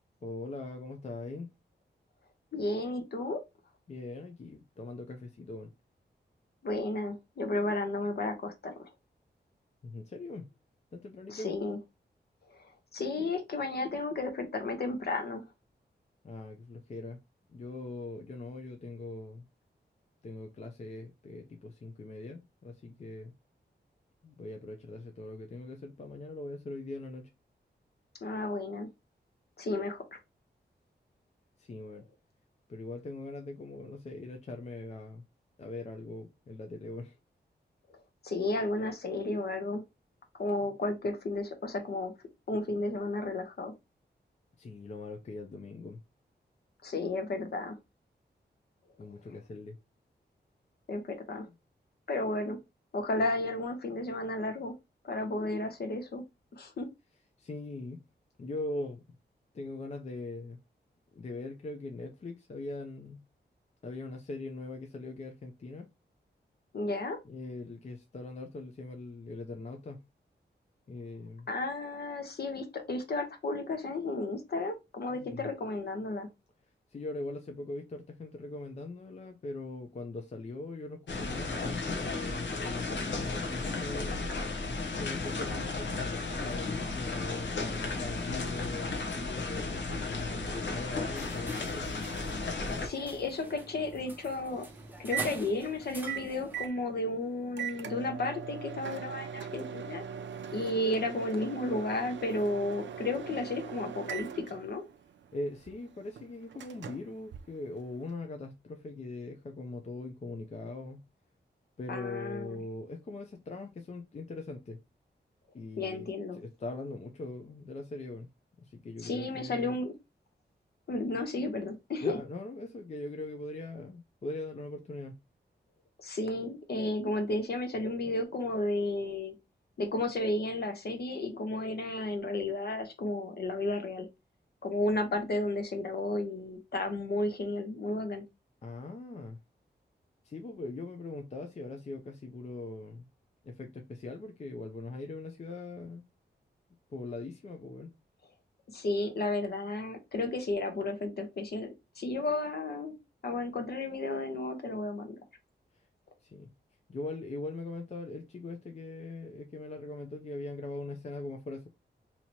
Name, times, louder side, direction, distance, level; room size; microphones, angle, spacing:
voice 1, 0.2-1.5 3.9-5.7 9.8-10.5 10.9-11.5 16.2-17.2 17.5-19.5 20.2-23.3 24.2-27.3 31.6-32.0 32.7-35.2 35.6-37.2 40.6-40.7 44.6-46.0 49.0-49.8 57.4-58.0 58.4-59.0 59.5-60.6 61.2-63.2 63.8-65.9 67.2-70.0 70.9-71.5 75.1-75.5 76.9-84.1 84.9-91.9 105.3-111.0 111.8-114.8 115.5-116.1 116.3-118.3 118.6-119.8 122.0-125.2 138.6-139.4 140.2-143.1 143.4-146.0 146.9-147.9 156.2-156.5 156.9-161.7, left 2 dB, 40° left, 0.5 m, -41 dB
voice 2, 2.5-3.4 6.6-8.9 11.3-11.8 12.9-15.4 28.2-28.9 29.6-30.2 38.2-39.8 40.3-42.1 42.5-43.7 46.8-47.8 50.9-51.5 52.1-52.6 52.9-54.7 55.0-56.2 56.5-56.9 66.7-67.2 71.5-76.3 92.6-94.7 95.0-100.0 100.5-104.8 111.9-112.6 115.8-116.4 119.0-119.9 120.9-122.2 126.0-129.3 129.8-134.1 134.6-138.2 148.7-151.7 152.0-153.0 153.2-155.2, left 2 dB, 60° left, 0.9 m, -33 dB
sound 1, 81.1-92.9, left 3 dB, 85° left, 0.8 m, -34 dB
sound 2, 91.1-96.7, right 2 dB, 10° right, 0.5 m, -45 dB
Microwave oven, 92.4-108.1, right 8 dB, 90° right, 0.4 m, -42 dB
2.9 x 2.8 x 4.3 m
wide cardioid pair, 175°, 18 cm